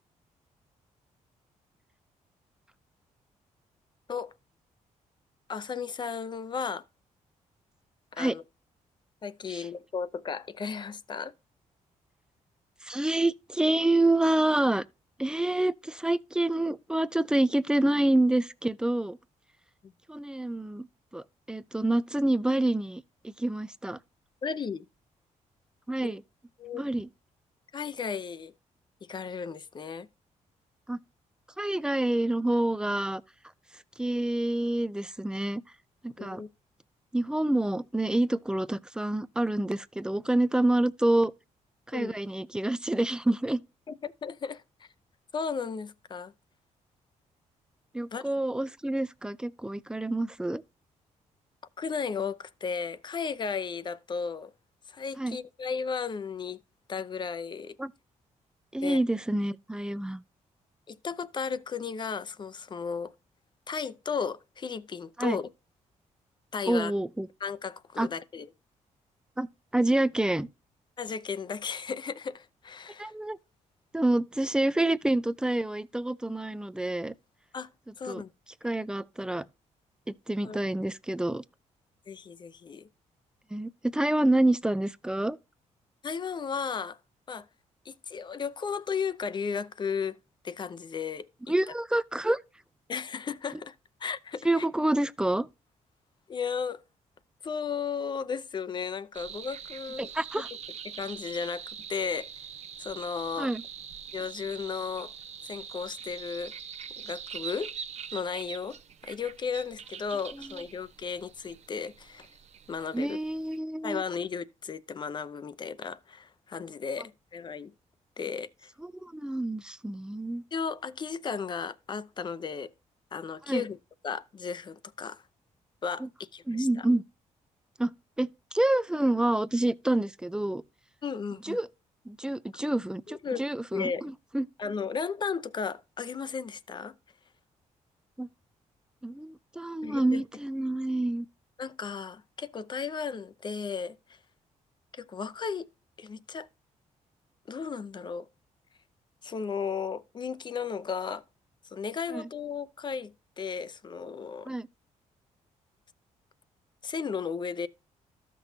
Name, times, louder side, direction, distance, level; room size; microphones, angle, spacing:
voice 1, 5.5-6.8 8.1-8.4 9.2-11.3 19.8-19.9 24.4-24.8 26.0-26.2 26.6-26.9 27.7-28.5 29.1-30.1 36.2-36.5 41.9-42.1 43.9-44.6 45.3-46.3 48.1-48.2 51.8-54.5 54.9-56.6 56.9-57.8 58.8-59.0 60.9-63.1 63.7-65.5 66.5-66.9 67.4-68.5 71.0-73.1 77.5-77.7 78.0-78.3 80.4-80.6 82.1-82.9 86.0-87.0 87.3-87.5 87.8-90.2 90.4-91.5 92.9-93.7 94.0-94.7 96.3-96.8 97.4-100.1 100.8-102.3 102.8-103.5 104.1-105.1 105.4-106.6 107.0-107.7 108.1-108.8 109.0-112.3 112.7-113.2 113.8-117.7 118.2-118.7 120.5-122.7 123.1-123.8 124.0-125.2 125.8-126.1 126.3-126.7 131.0-131.6 133.1-133.4 133.7-134.1 134.6-136.9 139.8-140.2 141.6-144.2 144.9-145.7 146.0-146.5 147.5-148.3 149.2-151.2 151.6-154.5 156.8-157.7, left 6 dB, 35° left, 0.7 m, -35 dB
voice 2, 12.8-14.8 15.2-19.2 20.1-20.9 21.1-24.0 25.9-26.2 26.7-27.1 30.9-31.0 31.6-33.2 34.0-35.6 36.0-36.4 37.1-41.3 41.9-43.6 47.9-50.6 55.2-55.4 57.8-57.9 58.7-60.2 65.2-65.4 66.7-67.3 68.0-68.1 69.4-70.5 73.0-73.4 73.9-77.1 78.1-78.2 78.6-79.5 80.3-81.4 83.5-85.4 91.5-92.4 94.4-95.5 100.0-100.5 103.4-103.6 112.9-114.0 118.8-120.4 123.5-123.6 126.0-126.1 126.5-127.0 127.8-127.9 128.2-130.6 131.4-131.7 132.1-134.5 138.2-138.3 139.0-141.3 152.1-152.2 154.5-154.7, right 1 dB, 5° right, 0.4 m, -27 dB
sound 1, 99.1-113.6, right 7 dB, 55° right, 0.8 m, -43 dB
14.0 x 6.1 x 2.7 m
cardioid pair, 125°, 13 cm